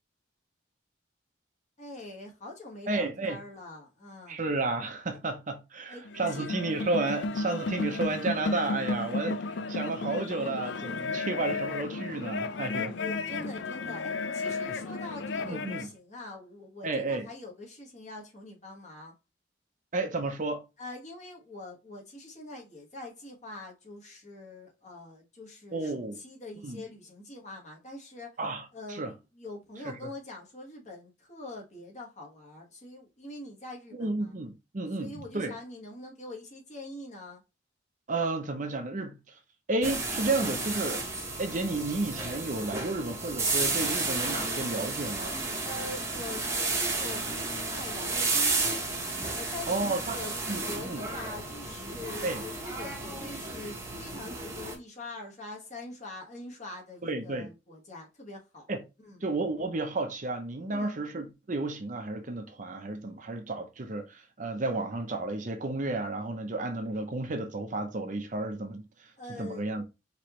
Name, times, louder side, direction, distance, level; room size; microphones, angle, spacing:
voice 1, 1.8-4.4 5.9-6.5 13.0-19.1 20.8-28.4 28.7-34.3 34.8-37.4 45.6-48.8 49.3-58.7 59.0-59.2 60.7-60.9 69.2-69.6, left 2 dB, 40° left, 1.4 m, -44 dB
voice 2, 2.9-3.4 4.3-13.0 14.6-14.7 15.4-15.9 16.8-17.3 19.9-20.6 25.7-26.2 26.6-26.8 28.4-29.1 29.8-29.9 33.9-35.5 38.1-39.4 39.7-41.0 41.4-45.4 49.7-50.2 50.5-51.0 52.2-52.4 57.0-57.5 58.7-58.8 59.2-69.8, right 2 dB, 40° right, 0.6 m, -32 dB
sound 1, 6.0-15.9, left 3 dB, 65° left, 0.4 m, -33 dB
sound 2, 39.8-54.7, right 3 dB, 15° right, 0.9 m, -32 dB
4.6 x 3.0 x 3.0 m
head